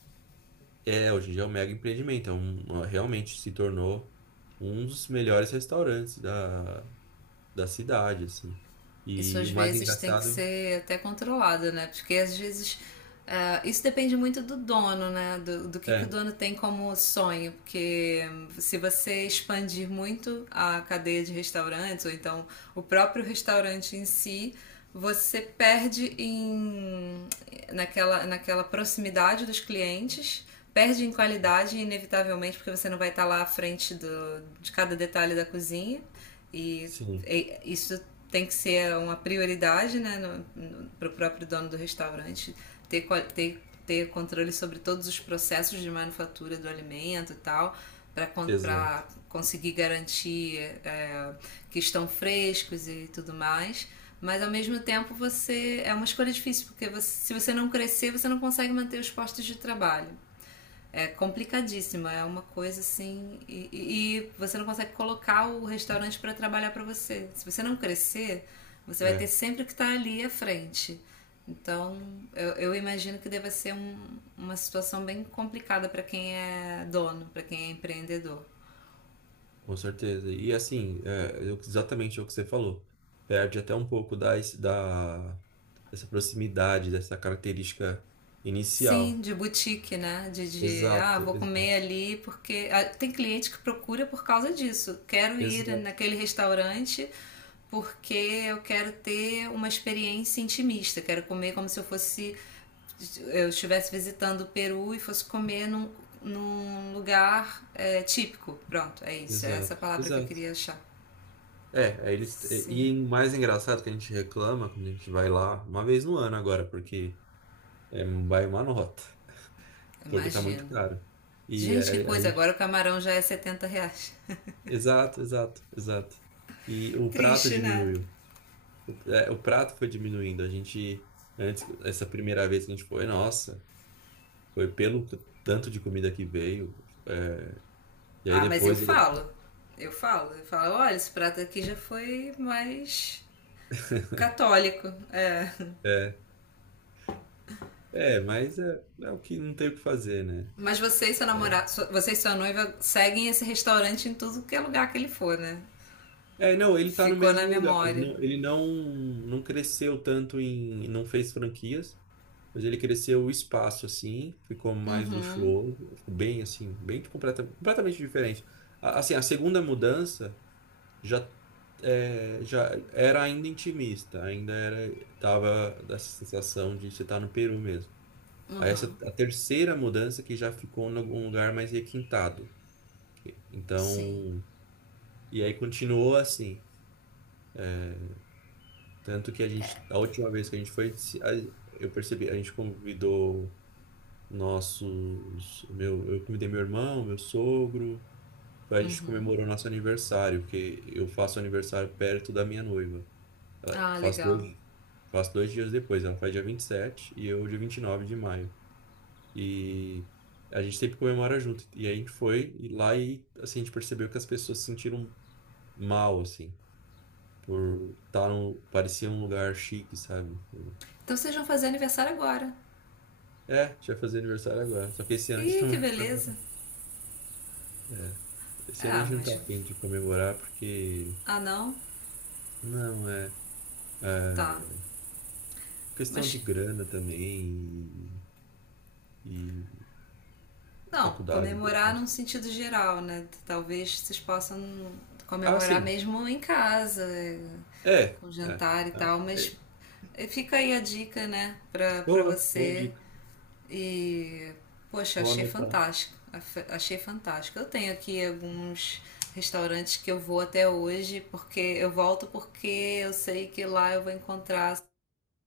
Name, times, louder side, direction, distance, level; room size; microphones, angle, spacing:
voice 1, 0.9-4.0 4.6-6.9 7.6-8.6 9.1-10.4 15.9-16.1 36.9-37.2 48.5-48.9 69.0-69.2 79.7-82.8 83.3-85.4 85.9-88.0 88.4-89.1 90.6-91.7 95.4-95.8 109.3-109.7 110.0-110.3 111.7-117.1 117.9-119.8 120.1-121.0 121.5-122.3 124.7-126.1 126.7-128.0 128.9-131.0 131.4-133.6 134.6-135.2 135.5-136.7 137.1-137.6 138.2-139.0 143.7-144.2 145.8-146.1 147.9-150.5 151.4-151.5 156.4-161.9 162.5-168.4 168.8-170.3 171.0-171.3 171.8-177.9 178.6-182.5 183.2-184.4 185.3-186.6 187.5-188.1 189.0-193.5 194.3-198.0 198.7-203.0 203.6-204.5 205.1-208.5 209.3-210.0 210.5-215.1 215.8-216.5 217.5-220.7 223.5-225.8 227.9-228.2 228.7-231.2 232.6-233.3 234.0-234.7 236.0-238.2 239.2-239.7 241.3-241.7 245.4-245.9 247.8-248.6 248.9-249.1 249.3-249.5 252.1-252.9 255.2-255.7, right 4 dB, 60° right, 0.6 m, -30 dB
voice 2, 9.2-12.9 13.3-22.5 22.8-24.5 24.9-27.3 27.7-30.4 30.8-36.0 36.5-36.9 37.3-38.0 38.3-42.5 42.9-43.6 43.9-47.8 48.2-49.1 49.3-51.3 51.7-53.9 54.2-60.2 60.9-68.4 69.0-71.0 71.5-78.4 88.9-97.3 97.7-102.4 103.0-105.9 106.2-110.8 112.7-112.9 120.0-120.7 121.6-124.4 127.1-127.9 131.6-131.7 138.3-139.3 139.8-143.2 144.2-145.7 147.1-147.2 147.5-147.6 150.6-155.7 157.0-158.1 164.9-165.6 178.5-179.0 183.8-184.2 189.6-189.7 198.8-199.3 203.7-204.4 221.1-222.6 225.4-226.4 228.8-229.4 231.3-231.7 234.4-234.6 236.1-236.4 240.9-245.0 245.3-247.6 248.3-249.5 250.2-252.9 253.7-254.5 254.9-256.1 256.3-259.0 259.4-264.8, left 5 dB, 45° left, 0.8 m, -29 dB
sound 1, 224.6-237.4, right 4 dB, 25° right, 1.8 m, -42 dB
11.5 x 5.7 x 2.9 m
head